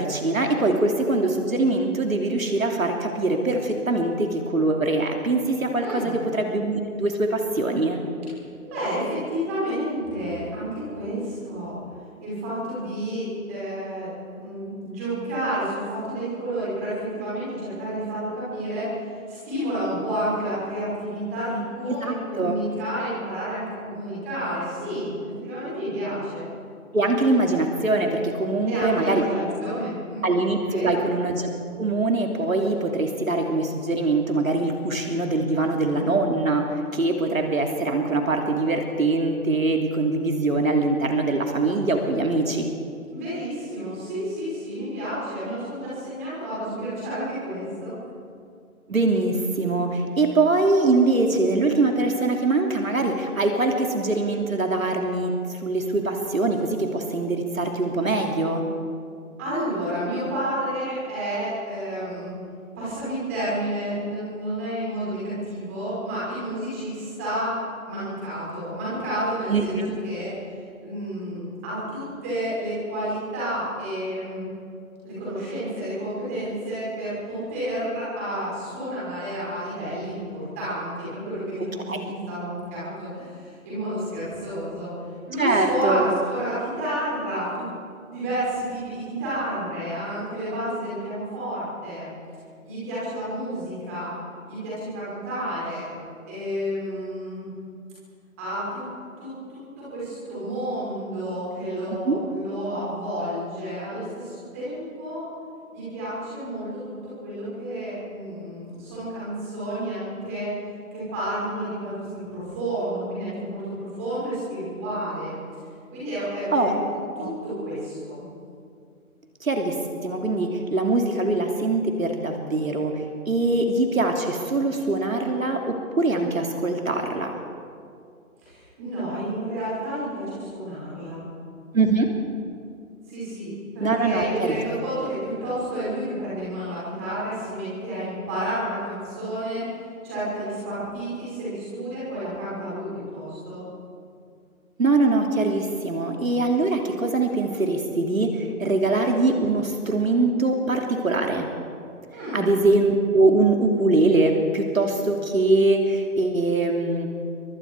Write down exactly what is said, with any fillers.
Cina, e poi col secondo suggerimento devi riuscire a far capire perfettamente che colore è. Pensi sia qualcosa che potrebbe unire due sue passioni? Beh, effettivamente anche questo, il fatto di eh, mh, giocare sul fatto dei colori, però effettivamente cercare di farlo capire, stimola un po' anche la creatività di come Esatto. comunicare, imparare anche a comunicare. Sì, effettivamente mi piace. E anche l'immaginazione, perché E comunque anche magari l'immaginazione. Mm, all'inizio vai con un sì. oggetto comune e poi potresti dare come suggerimento magari il cuscino del divano della nonna, che potrebbe essere anche una parte divertente di condivisione all'interno della famiglia o con gli amici. Verissimo, sì, sì, sì, mi piace, me lo sono già segnato, vado a sbirciare anche questo. Benissimo. E poi invece nell'ultima persona che manca, magari hai qualche suggerimento da darmi sulle sue passioni, così che possa indirizzarti un po' meglio? Allora, mio padre è, ehm, passami il termine, n- non è in modo negativo, ma il musicista mancato. Mancato nel senso Mhm. che mh, ha tutte le qualità e mh, le conoscenze e le competenze per poter ah, suonare a livelli importanti, è per quello che Ok, dico musicista mancato in modo scherzoso. Lui suona, certo. suona la chitarra, diversi tipi di chitarre, ha anche le basi del pianoforte, gli piace la musica, gli piace cantare, ehm, ha tu- tu- tutto questo mondo che lo, Mhm. lo avvolge. Allo stesso tempo gli piace molto tutto quello che mm, sono canzoni anche che parlano di qualcosa di profondo, quindi anche molto profondo e spirituale. Quindi è, è- è Oh. tutto questo. Chiarissimo, quindi la musica lui la sente per davvero e gli piace solo suonarla oppure anche ascoltarla? No, in realtà mi piace suonarla. Mhm. Sì, sì, No, no, no, perché mi rendo chiarissimo. conto che piuttosto è lui che prende in mano la chitarra e si mette a imparare una canzone, cerca gli spartiti, se li studia e poi la canta lui piuttosto. No, no, no, chiarissimo. E allora che cosa ne penseresti di regalargli uno strumento particolare? Ad Mm. esempio un ukulele piuttosto che ehm,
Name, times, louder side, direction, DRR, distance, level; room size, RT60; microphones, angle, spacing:
voice 1, 0.0-8.0 22.0-22.5 26.9-29.2 30.2-31.5 31.8-42.7 48.9-58.6 69.5-69.9 81.9-82.0 85.4-86.1 101.9-102.2 116.5-116.7 117.2-117.4 119.4-127.4 131.7-132.1 133.8-134.6 144.8-151.5 152.3-157.1, right 2 dB, 70° right, 2 dB, 3.1 m, -23 dB
voice 2, 5.8-6.1 8.6-11.7 12.2-14.1 14.4-18.9 19.3-26.4 28.7-30.2 30.6-31.0 43.1-47.9 59.4-62.3 62.8-67.5 67.8-69.8 70.0-70.3 70.8-74.5 75.0-84.9 85.3-87.7 88.1-92.1 92.6-94.1 94.5-95.9 96.3-97.5 98.4-98.8 99.2-105.3 105.7-110.5 110.9-115.4 115.9-116.7 117.2-118.2 128.4-131.2 133.1-139.6 140.0-143.6 152.1-152.5, right 1 dB, 10° right, -9 dB, 5.8 m, -30 dB
30.0 x 24.5 x 4.8 m, 2.3 s
figure-of-eight pair, 175°, 43 cm